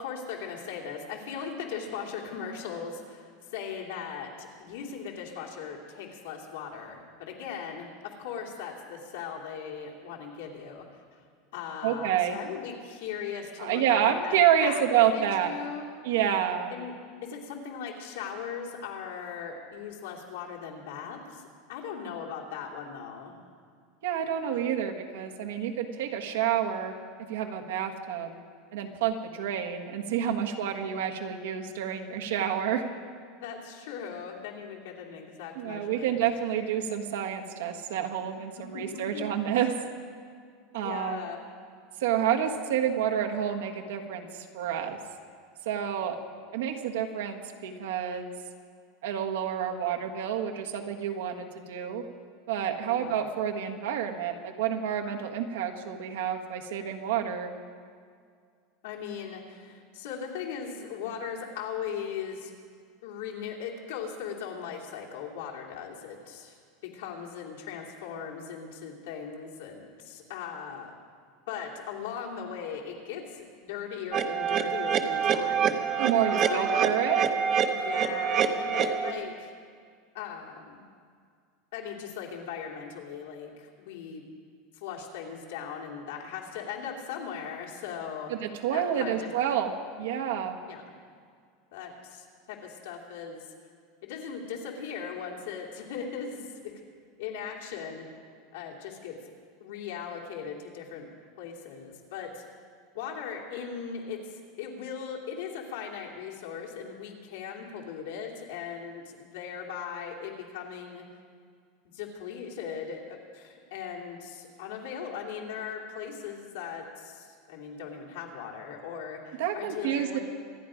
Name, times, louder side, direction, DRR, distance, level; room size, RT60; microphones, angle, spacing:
voice 1, 0.0-11.2 11.5-14.0 14.2-14.4 14.6-15.9 16.7-16.9 17.2-21.4 21.7-23.4 33.4-36.2 38.6-39.3 40.7-41.4 52.9-53.2 58.8-62.5 63.0-66.6 66.8-70.9 71.5-76.0 76.4-76.9 77.7-79.5 80.1-80.8 81.7-84.2 84.7-88.3 88.7-89.3 90.7-90.9 91.7-93.4 94.0-96.7 97.2-98.0 98.5-99.2 99.6-101.1 101.4-102.4 102.9-111.0 111.9-120.2, left 7 dB, 80° left, -2 dB, 2.8 m, -39 dB
voice 2, 11.8-12.4 13.6-15.5 16.0-16.7 24.0-26.9 27.3-28.3 28.7-32.8 35.5-39.7 40.7-41.2 42.0-45.0 45.6-46.2 46.5-48.3 49.0-52.0 52.5-57.5 76.0-77.2 78.6-78.8 88.3-90.6 119.4-120.2, right 9 dB, 85° right, 3 dB, 1.6 m, -29 dB
sound 1, 74.1-79.1, right 7 dB, 25° right, 0.7 m, -26 dB
26.0 x 10.0 x 5.1 m, 2.1 s
supercardioid pair, 175°, 0 cm